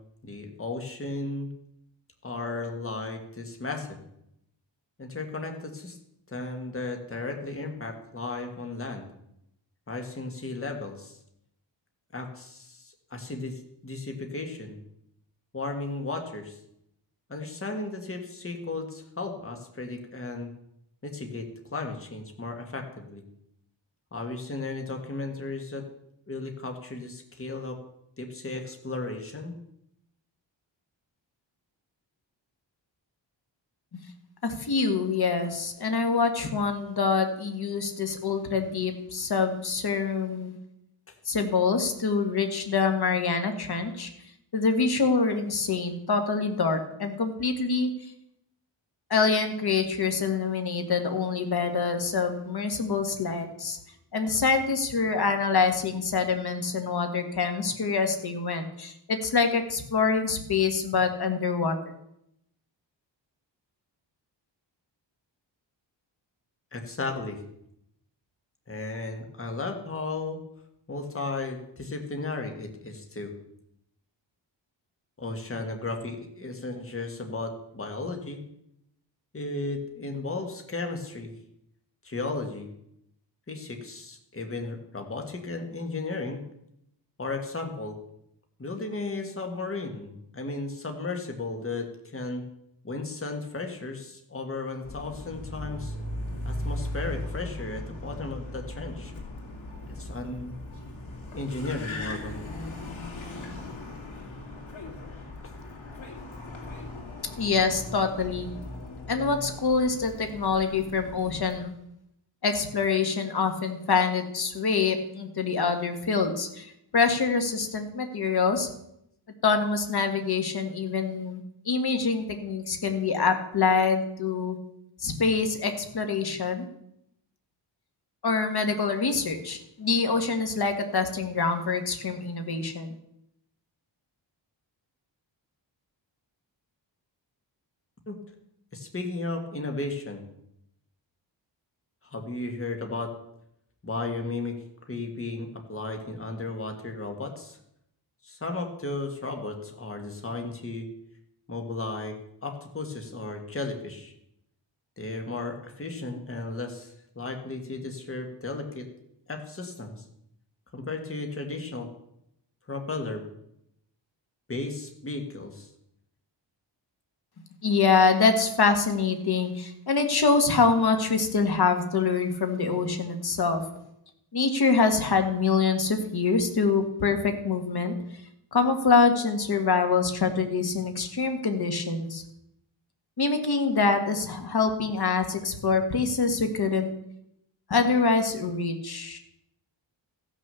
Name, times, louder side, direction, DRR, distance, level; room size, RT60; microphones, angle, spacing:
voice 1, 0.2-1.5 2.2-4.0 5.0-6.0 6.3-9.1 9.9-11.2 12.1-14.8 15.5-16.6 17.3-20.5 21.0-23.2 24.1-25.9 26.3-27.8 28.2-29.5 41.1-41.2 66.7-67.4 68.7-70.4 70.9-73.3 75.2-78.4 79.3-81.3 82.0-82.7 83.5-86.4 87.2-88.0 88.6-92.5 92.8-96.0 96.5-99.1 99.9-100.6 101.3-102.4 138.1-138.2 138.7-140.3 142.0-143.1 143.8-144.6 144.9-147.6 148.2-150.9 151.5-152.1 152.4-154.1 155.0-158.9 159.3-160.1 160.7-161.9 162.7-163.3 164.5-165.7, left 3 dB, 30° left, 4 dB, 1.8 m, -35 dB
voice 2, 34.4-40.6 41.2-44.1 44.5-47.9 49.1-53.8 54.1-61.7 107.4-108.5 109.1-111.7 112.4-118.7 119.4-121.4 121.6-124.6 125.0-126.6 128.2-132.9 167.6-173.6 174.3-177.9 178.5-182.2 183.2-186.9 187.7-189.2, left 4 dB, 55° left, 6 dB, 1.8 m, -25 dB
Car, 94.8-111.6, left 1 dB, 85° left, 2.8 m, -38 dB
14.5 x 6.4 x 7.0 m, 0.77 s
wide cardioid pair, 110°, 46 cm